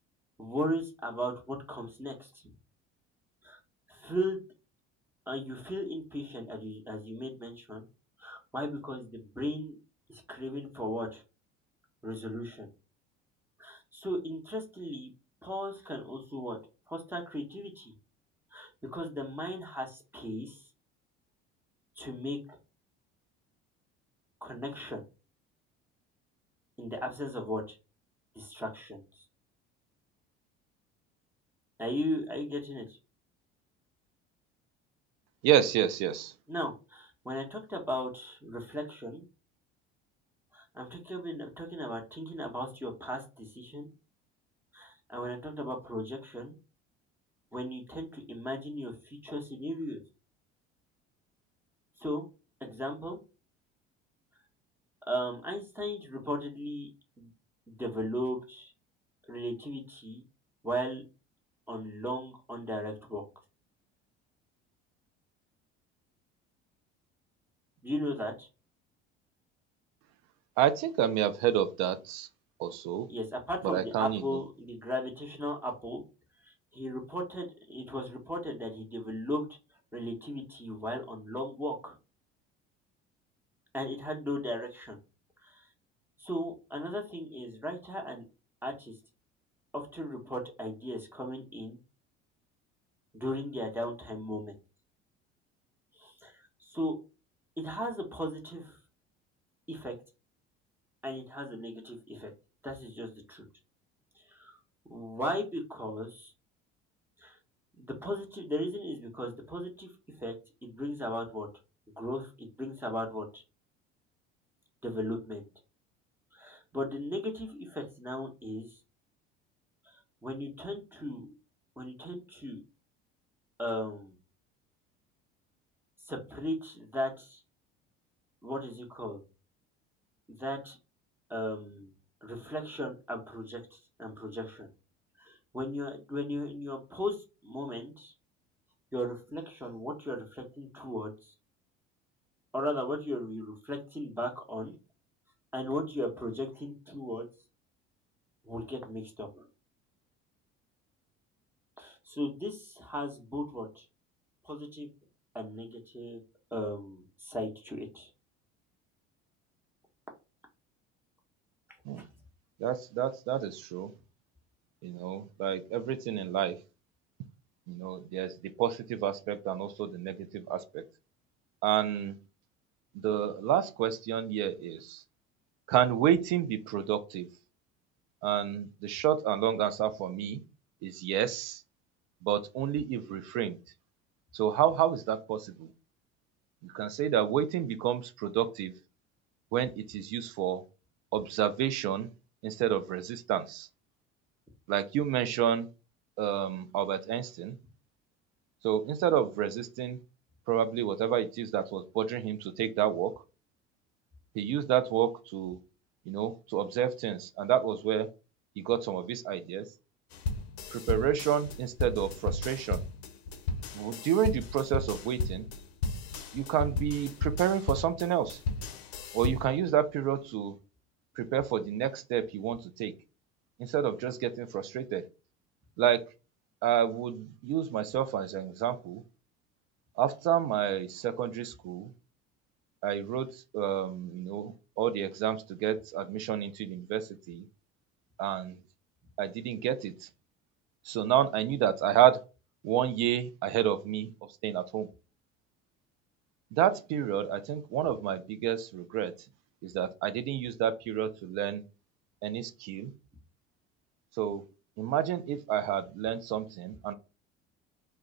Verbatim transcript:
worries about what comes next. Feel and you feel impatient as you, as you made mention. Why? Because the brain is craving for what? Resolution. So interestingly, pause can also what? Foster creativity because the mind has space to make connection in the absence of what? Distractions. Are you are you getting it? Yes, yes, yes. Now, when I talked about reflection, I'm talking about, I'm talking about thinking about your past decision, and when I talked about projection, when you tend to imagine your future scenarios. So, example, um, Einstein reportedly developed relativity while on long undirect walks. Do you know that? I think I may have heard of that also, Yes, apart but from I the can't, you know. apple, the gravitational apple, he reported it was reported that he developed relativity while on long walk and it had no direction. So another thing is writer and artist often report ideas coming in during their downtime moment. So it has a positive effect and it has a negative effect. That is just the truth. Why? Because the positive the reason is because the positive effect it brings about what? Growth, it brings about what? Development. But the negative effect now is when you tend to when you tend to um separate that, what is it called, that um reflection and project and projection. When you're when you're in your post moment, your reflection, what you're reflecting towards, or rather what you're re- reflecting back on, and what you're projecting towards will get mixed up. So this has both what? Positive and negative um side to it. That's that's that is true. You know, like everything in life, you know, there's the positive aspect and also the negative aspect. And the last question here is, can waiting be productive? And the short and long answer for me is yes, but only if reframed. So how how is that possible? You can say that waiting becomes productive when it is used for observation instead of resistance. Like you mentioned, um, Albert Einstein. So instead of resisting probably whatever it is that was bothering him to take that walk, he used that walk to, you know, to observe things, and that was where he got some of his ideas. Preparation instead of frustration. During the process of waiting, you can be preparing for something else, or you can use that period to prepare for the next step you want to take instead of just getting frustrated. Like, I would use myself as an example. After my secondary school, I wrote, um, you know, all the exams to get admission into university, and I didn't get it. So now I knew that I had one year ahead of me of staying at home. That period, I think one of my biggest regrets is that I didn't use that period to learn any skill. So imagine if I had learned something and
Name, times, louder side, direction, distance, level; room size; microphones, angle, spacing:
voice 1, 0.4-2.4 3.4-3.6 3.9-4.4 5.3-7.8 8.2-9.8 10.1-11.2 12.0-12.7 13.6-15.1 15.4-16.6 16.9-17.9 18.5-20.6 22.0-22.4 24.4-25.0 26.8-27.8 28.3-29.2 31.8-33.0 36.5-39.3 40.5-43.9 44.7-46.6 47.5-50.0 52.0-52.2 52.6-53.2 55.1-56.9 57.2-57.3 57.7-58.7 59.3-60.2 60.6-61.0 61.7-63.2 67.8-68.5 73.1-76.0 76.5-79.6 79.9-81.9 83.7-85.0 85.4-85.7 86.2-88.2 88.6-88.9 89.7-91.8 93.1-94.5 96.0-97.0 97.6-98.8 99.7-99.9 101.0-102.3 102.6-103.4 104.3-104.6 104.9-106.3 107.2-107.4 107.8-109.9 110.2-110.4 110.6-111.5 112.0-113.4 114.8-115.4 116.3-118.8 119.9-120.0 120.2-121.3 121.8-122.6 123.6-124.2 126.1-127.4 128.4-129.2 130.3-130.8 131.3-131.9 132.2-134.7 135.2-138.1 138.9-141.3 142.5-144.7 145.5-147.3 148.4-149.5 151.8-153.8 154.4-154.9 155.3-156.2 156.5-158.1 162.0-162.1, equal, 5° right, 0.9 m, -37 dB
voice 2, 35.4-36.3 70.6-72.3 72.6-73.1 73.6-74.2 161.9-162.0 162.6-163.9 164.8-166.6 167.7-170.8 171.6-172.1 172.9-175.0 175.7-177.3 178.2-180.4 180.8-181.6 182.2-183.6 184.3-185.7 186.6-188.7 189.5-190.6 191.1-192.1 192.4-193.7 194.7-195.7 196.2-197.6 198.6-200.0 200.5-203.1 204.3-205.6 206.1-208.1 208.6-209.7 210.7-212.8 213.7-215.5 216.3-218.4 219.1-220.5 221.2-222.9 223.6-225.0 225.8-226.0 226.6-229.0 230.0-231.9 232.8-237.4 238.2-238.6 239.2-240.1 240.9-242.2 242.6-244.1 244.4-244.9 246.5-249.1 249.6-251.6 252.2-252.9 254.2-254.4 254.8-256.9, right 10 dB, 55° right, 0.4 m, -29 dB
sound 1, 210.1-219.6, left 3 dB, 80° left, 0.5 m, -34 dB
2.3 x 2.1 x 3.7 m
hypercardioid pair, 65°, 32 cm